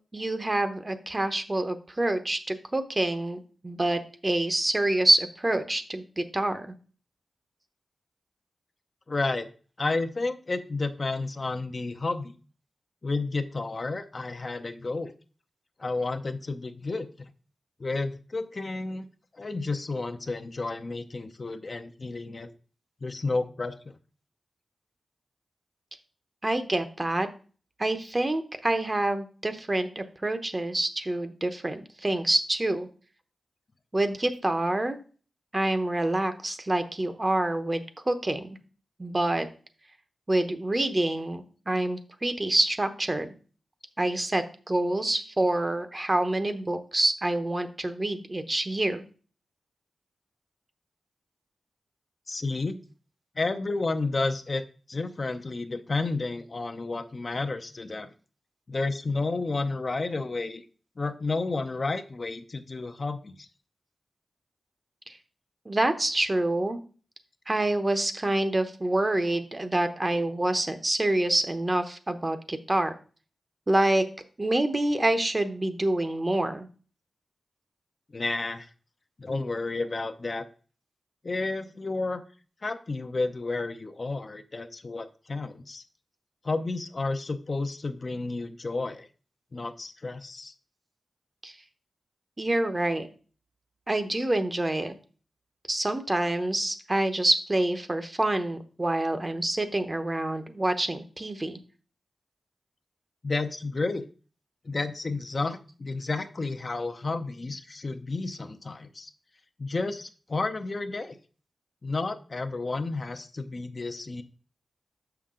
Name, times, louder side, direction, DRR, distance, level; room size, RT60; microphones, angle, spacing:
voice 1, 0.1-6.7 26.4-27.3 27.8-32.9 33.9-35.0 35.5-38.5 39.0-39.5 40.3-43.3 44.0-49.0 65.1-65.2 65.7-66.8 67.5-72.9 73.7-74.1 74.4-76.7 91.4-91.5 92.4-93.1 93.9-94.9 95.7-101.6, right 1 dB, 30° right, 9 dB, 0.8 m, -27 dB
voice 2, 9.1-9.5 9.8-12.4 13.0-15.1 15.8-17.3 17.8-19.1 19.3-22.5 23.0-23.7 52.3-52.8 53.4-54.6 54.9-58.1 58.7-60.6 61.0-63.5 78.1-78.7 79.2-80.4 81.2-82.2 82.6-85.8 86.4-89.1 89.5-90.5 103.2-104.0 104.6-109.1 109.6-111.2 111.8-114.2, left 3 dB, 45° left, 7 dB, 0.6 m, -31 dB
6.4 x 5.7 x 3.7 m, 0.39 s
cardioid pair, 60°, 0 cm